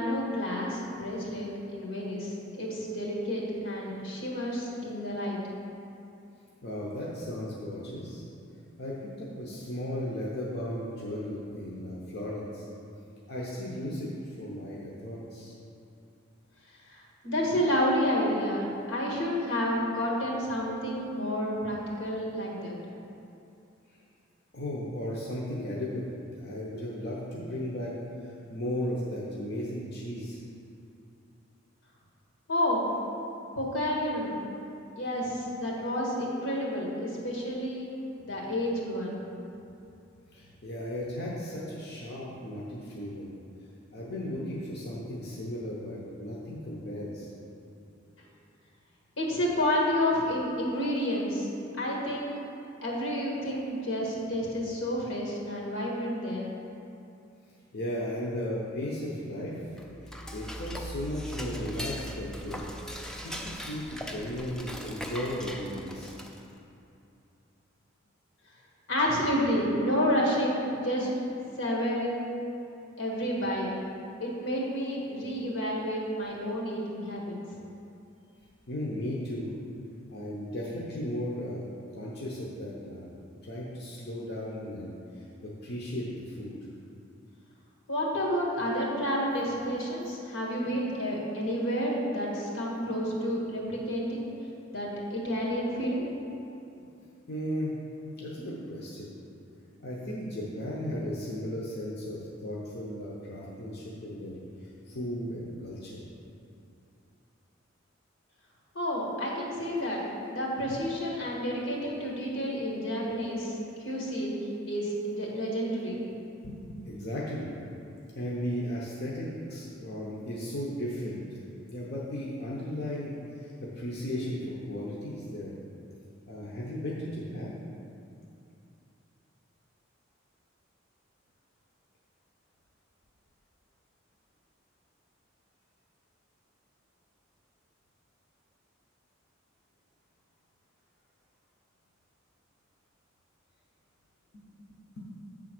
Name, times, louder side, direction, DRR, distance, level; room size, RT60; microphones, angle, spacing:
voice 1, 0.0-5.4 16.9-22.8 32.5-32.8 33.6-34.4 35.0-37.9 38.2-39.2 49.2-51.5 51.8-52.3 52.8-56.5 68.9-71.1 71.6-72.3 73.0-73.7 74.2-77.4 87.9-94.3 94.7-96.1 108.7-110.0 110.3-114.4 114.7-116.1, equal, 85° left, -3 dB, 1.7 m, -30 dB
voice 2, 6.6-8.2 8.8-12.6 13.3-15.5 23.9-24.0 24.5-26.1 26.4-27.9 28.2-30.4 40.3-43.3 43.9-47.3 57.7-59.5 60.0-62.6 63.2-66.1 78.7-79.5 80.1-81.6 81.9-83.1 83.4-86.5 97.3-97.7 98.2-99.1 99.8-106.0 116.4-117.5 118.1-121.2 121.7-125.5 126.3-127.5 144.3-144.4, left 1 dB, 55° left, -5 dB, 0.9 m, -36 dB
Dishes pots and pans / Cutlery silverware, 59.7-66.6, equal, 5° left, 0.4 m, -40 dB
8.1 x 3.8 x 6.0 m, 2.6 s
head